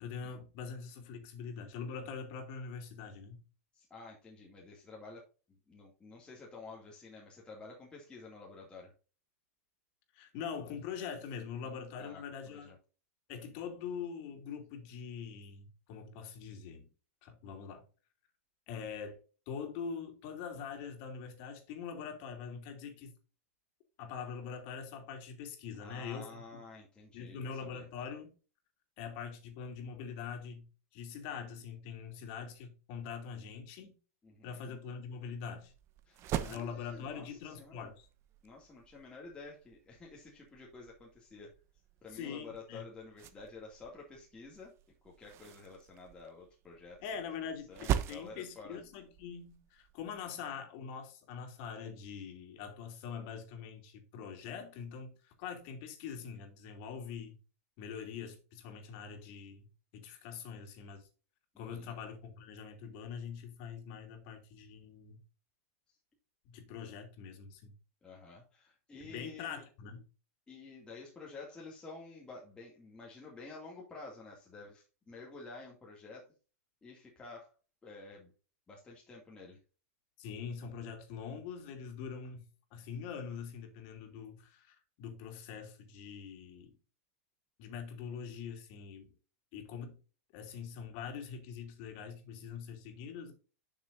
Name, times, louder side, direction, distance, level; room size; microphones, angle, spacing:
voice 1, 0.0-3.4 10.1-12.7 13.3-16.9 17.2-17.8 18.7-19.2 19.5-23.1 24.0-26.6 27.1-28.3 29.0-30.6 30.9-34.0 34.4-35.7 36.4-38.1 42.1-42.8 47.0-57.4 57.8-59.7 59.9-61.1 61.6-65.2 66.4-67.7 69.1-70.0 80.2-86.8 87.6-89.1 89.5-90.0 90.3-93.3, left 6 dB, 45° left, 3.0 m, -43 dB
voice 2, 3.7-5.2 5.7-8.9 11.6-11.7 12.0-12.8 25.8-27.8 34.2-34.8 36.1-37.9 38.4-41.5 42.0-44.7 45.0-47.0 47.7-48.8 61.5-62.0 65.9-66.0 68.0-69.6 70.5-76.3 76.8-77.5 77.8-78.3 78.7-79.6, left 3 dB, 10° left, 2.4 m, -51 dB
sound 1, 35.5-50.2, right 10 dB, 35° right, 1.0 m, -43 dB
11.0 x 6.6 x 2.6 m
supercardioid pair, 140°, 8 cm